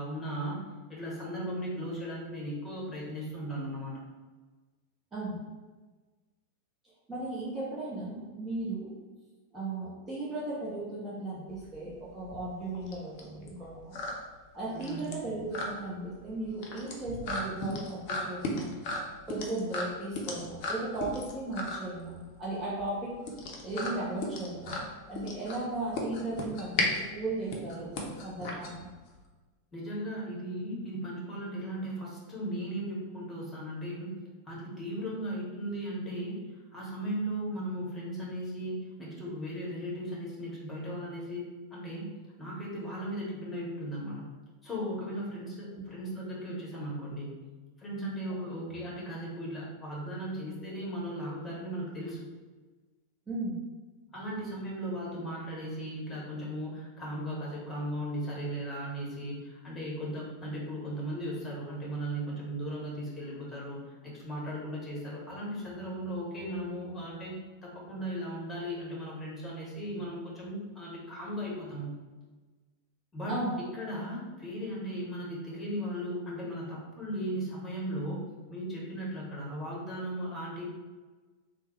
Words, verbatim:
ఉన్న ఇట్లా సందర్భంని క్లోజ్ చేయడానికి నేను ఎక్కువగా ప్రయత్నిస్తూ ఉంటానన్నమాట. అవును. మరి ఇంకెప్పుడైనా మీరు ఆహ్, తీవ్రత పెరుగుతున్నట్లు అనిపిస్తే ఒక ఆర్గ్యుమెంట్ జరుగుతుంది గొడవ. ఆ హ్మ్. తీవ్రత పెరుగుతున్నట్లు అనిపిస్తే మీరు ఏం చేస్తారు? వాయిస్ అడ్జస్ట్ చేయడమా? కొద్దిసేపు బ్రేక్ తీసుకోవడమా? లేదా టాపిక్‌ని మార్చేయడమా? అది ఆ టాపిక్ ఏది డైవర్ట్ చేయడమా? అంటే ఎలాగా ఆ తీవ్రతను తగ్గి కూల్ చేస్తారు సందర్భాన్ని? నిజంగా ఇది, ఇది పంచుకోవాలంటే ఎలా అంటే ఫస్ట్ నేనేం చెప్పుకుంటూ వస్తానంటే, అది తీవ్రంగా అయితుంది అంటే, ఆ సమయంలో మనము ఫ్రెండ్స్ అనేసి, నెక్స్ట్ వేరే రిలేటివ్స్ అనేసి, నెక్స్ట్ బయట వాళ్ళనేసి అంటే నాకైతే వాళ్ళ మీద డిపెండ్ అయి ఉంటుందనమాట. సో, ఒకవేళ ఫ్రెండ్స్, ఫ్రెండ్స్ దగ్గరికే వచ్చేసామనుకోండి. ఫ్రెండ్స్ అంటే ఒక ఓకే. అంటే కాసేపు ఇట్లా వాగ్దానం చేస్తేనే మనోళ్ళు ఆగుతారని మనకు తెలుసు. హ్మ్. అలాంటి సమయంలో వాళ్ళతో మాట్లాడేసి, ఇట్లా కొంచెము కామ్‌గా కాసేపు కామ్‌గా ఉండి, సరేలేరా అనేసి అంటే కొంత అంటే ఇప్పుడు కొంతమంది ఒస్తారు. అంటే మనల్ని కొంచెం దూరంగా తీసుకెళ్ళిపోతారు. నెక్స్ట్ మాట్లాడకుండా చేస్తారు. అలాంటి సందర్భంలో ఓకే. మనము ఆహ్, అంటే తప్పకుండా ఇలా ఉండాలి అంటే మన ఫ్రెండ్స్ అనేసి మనం కొంచెం అంటే కామ్‌గా అయిపోతాము. బట్ అవును. ఇక్కడ వేరే అంటే మనకి తెలియని వాళ్ళు అంటే మన తప్పులు లేని సమయంలో మీరు చెప్పినట్లు అక్కడ వాగ్దానం లాంటి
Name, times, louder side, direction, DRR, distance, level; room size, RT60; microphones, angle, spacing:
voice 1, 0.0-4.0 14.7-15.1 29.7-34.2 34.5-36.4 36.7-42.1 42.4-44.2 44.6-47.3 47.8-52.2 54.1-67.3 67.6-71.9 73.1-73.4 73.7-78.2 78.5-80.6, equal, 15° left, -4 dB, 1.1 m, -37 dB
voice 2, 7.1-8.9 9.5-14.0 14.5-18.7 19.3-23.1 23.6-24.8 25.1-27.9 28.2-28.9 45.7-45.8 48.7-48.8 53.3-53.6 73.3-73.5, right 2 dB, 15° right, -8 dB, 0.8 m, -36 dB
sound 1, 11.5-29.2, left 2 dB, 45° left, 0.6 m, -36 dB
3.3 x 2.1 x 3.1 m, 1.3 s
figure-of-eight pair, 90°, 0 cm